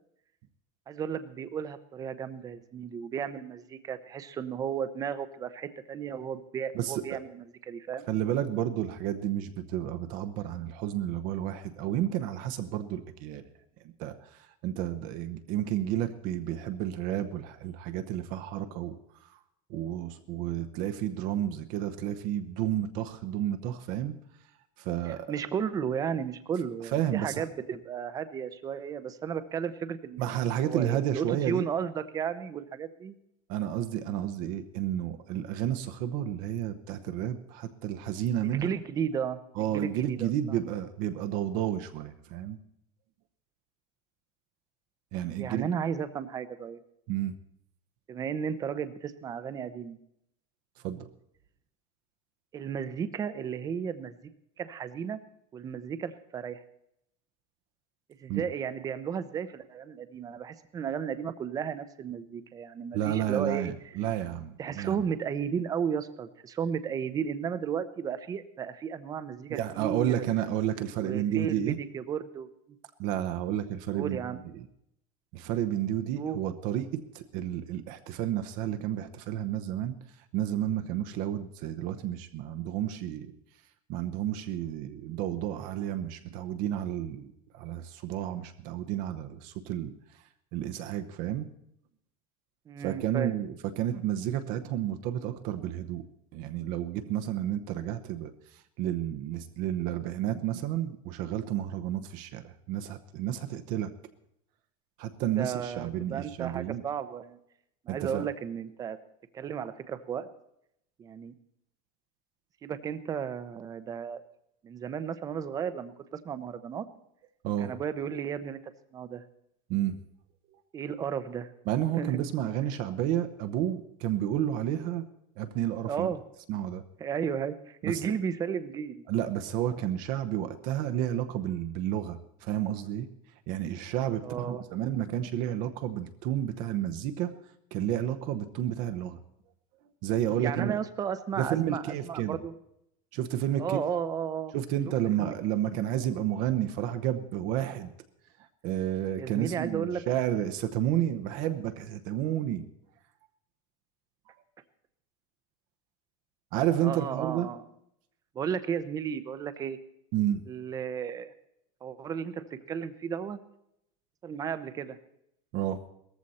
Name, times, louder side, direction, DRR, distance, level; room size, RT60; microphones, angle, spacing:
voice 1, 0.9-8.0 25.1-30.3 30.6-33.1 38.4-40.7 45.4-46.8 48.1-50.0 52.5-54.3 54.6-55.2 55.5-56.6 58.2-63.7 64.6-70.2 71.0-72.5 73.9-74.4 76.1-76.4 92.7-93.3 105.4-107.4 107.8-109.0 109.3-110.3 111.0-111.3 112.6-114.2 114.6-116.9 117.6-118.6 118.9-119.2 120.7-121.5 122.0-122.1 125.9-126.2 127.0-129.1 134.2-134.8 140.2-142.5 143.6-144.5 145.2-145.3 149.2-150.0 156.8-157.6 158.3-159.8 160.5-161.3 161.8-163.4 164.2-165.0, right 7 dB, 20° right, 12 dB, 0.7 m, -34 dB
voice 2, 6.7-7.2 8.1-13.4 14.0-19.0 19.3-19.4 19.7-24.1 24.8-25.3 26.9-27.4 30.2-31.6 33.5-38.7 39.6-42.6 45.1-45.7 47.1-47.3 50.8-51.1 58.3-58.4 62.9-65.0 69.5-71.8 73.0-74.6 75.3-80.0 80.3-83.3 83.9-89.9 90.5-91.5 92.8-96.0 96.3-103.9 105.0-106.8 107.9-108.3 117.4-117.7 119.7-120.0 121.7-125.1 125.4-126.1 126.5-126.8 127.8-128.0 129.1-133.1 133.5-137.3 137.7-139.2 140.0-140.8 141.4-142.4 143.1-143.8 144.5-147.9 148.6-152.7 154.3-154.4 156.5-157.5 160.1-160.4 165.5-165.8, right 11 dB, 50° right, 7 dB, 0.9 m, -31 dB
18.5 x 14.5 x 4.2 m, 0.77 s
cardioid pair, 180°, 18 cm